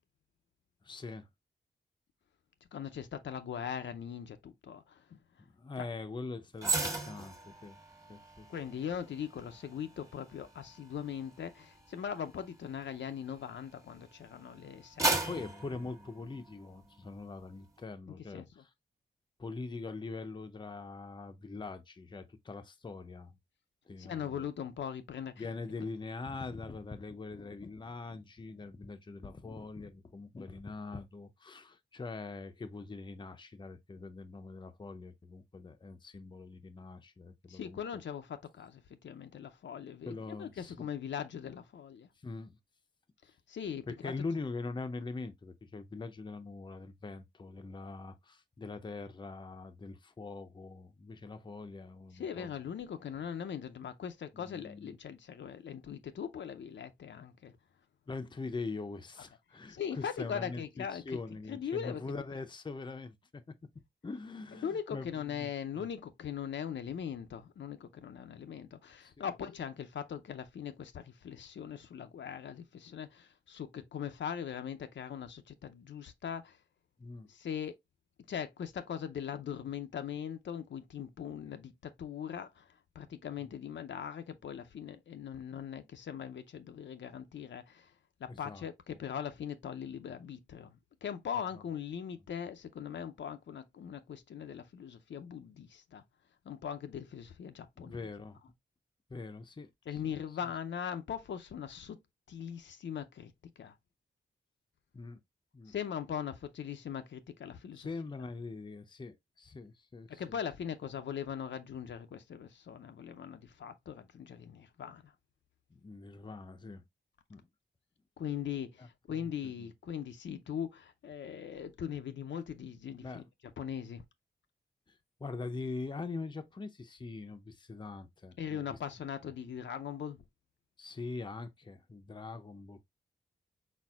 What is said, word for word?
Sì. Cioè, quando c'è stata la guerra, ninja, tutto. Eh, quello è stato interessante, sì, sì, sì. Quindi io ti dico, l'ho seguito proprio assiduamente. Sembrava un po' di tornare agli anni novanta, quando c'erano le serie. Poi è pure molto politico, ci sono notato all'interno. In che cioè, senso? Politico a livello tra villaggi, cioè tutta la storia. Sì, Si hanno voluto un po' riprendere. viene delineata dalle guerre tra i villaggi, dal villaggio della Foglia, che comunque è rinato, cioè che vuol dire rinascita, perché prende il nome della Foglia, che comunque è un simbolo di rinascita. Perché Sì, quello non comunque... ci avevo fatto caso, effettivamente, la Foglia. Quello... Io avevo chiesto come il villaggio della Foglia. Mm. Sì, perché è l'unico tu... che non è un elemento, perché c'è il villaggio della nuvola, del vento, della, della terra, del fuoco, invece la Foglia è un... Sì, è vero, è l'unico che non è un elemento, ma queste cose le, le, cioè, le intuite tu, poi le avevi lette anche? Le intuite io questa. Sì, infatti guarda che, che, che incredibile, perché... adesso veramente. L'unico che non è l'unico che non è un elemento, l'unico che non è un elemento. No, poi c'è anche il fatto che alla fine questa riflessione sulla guerra, riflessione su che come fare veramente a creare una società giusta, mm. se c'è questa cosa dell'addormentamento in cui ti impone una dittatura praticamente di mandare, che poi alla fine non, non è che sembra invece dover garantire la pace, esatto. Che però alla fine toglie il libero arbitrio, che è un po' esatto. Anche un limite, secondo me è un po' anche una, una questione della filosofia buddista, un po' anche della filosofia giapponese. Vero, vero, sì. Cioè il nirvana, un po' forse una sottilissima critica. Mm. Sembra un po' una sottilissima critica alla filosofia. Sembra una critica, sì, sì, sì. Perché sì. Poi alla fine cosa volevano raggiungere queste persone? Volevano di fatto raggiungere il nirvana. Il nirvana, sì. Quindi, quindi, quindi sì, tu, eh, tu ne vedi molti di, di film giapponesi. Guarda, di anime giapponesi sì, ne ho viste tante. Eri un appassionato di Dragon Ball? Sì, anche Dragon Ball.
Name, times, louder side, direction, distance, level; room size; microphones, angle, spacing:
voice 1, 0.8-1.3 5.4-7.8 8.1-8.5 15.1-18.7 19.4-23.4 23.9-24.5 25.4-37.8 40.0-40.9 42.2-42.6 43.9-52.6 54.3-55.0 58.1-63.4 64.0-65.5 65.8-65.9 69.0-69.3 77.0-77.3 83.4-83.5 88.3-89.0 92.1-92.2 97.8-98.4 99.1-100.1 100.4-100.5 104.9-105.2 105.5-105.7 107.8-110.4 115.7-116.8 117.3-117.4 118.8-119.7 123.0-123.3 124.9-128.8 129.2-129.3 130.8-132.9, left 3 dB, 25° left, 0.5 m, -43 dB
voice 2, 2.7-5.2 8.5-15.2 18.3-18.5 24.0-25.5 37.5-42.1 43.5-44.1 52.1-57.5 59.7-61.2 61.5-62.0 64.6-76.6 77.3-77.8 78.3-82.7 82.9-87.9 88.2-90.7 91.0-96.0 96.5-98.0 99.9-102.0 102.3-103.7 105.7-107.9 110.1-115.1 118.2-123.2 123.6-124.0 128.4-130.2, left 8 dB, 75° left, 0.5 m, -40 dB
sound 1, 6.6-14.0 14.5-16.8 17.2-17.4, right 2 dB, 15° right, 1.2 m, -37 dB
4.3 x 4.0 x 2.3 m
wide cardioid pair, 85°, 19 cm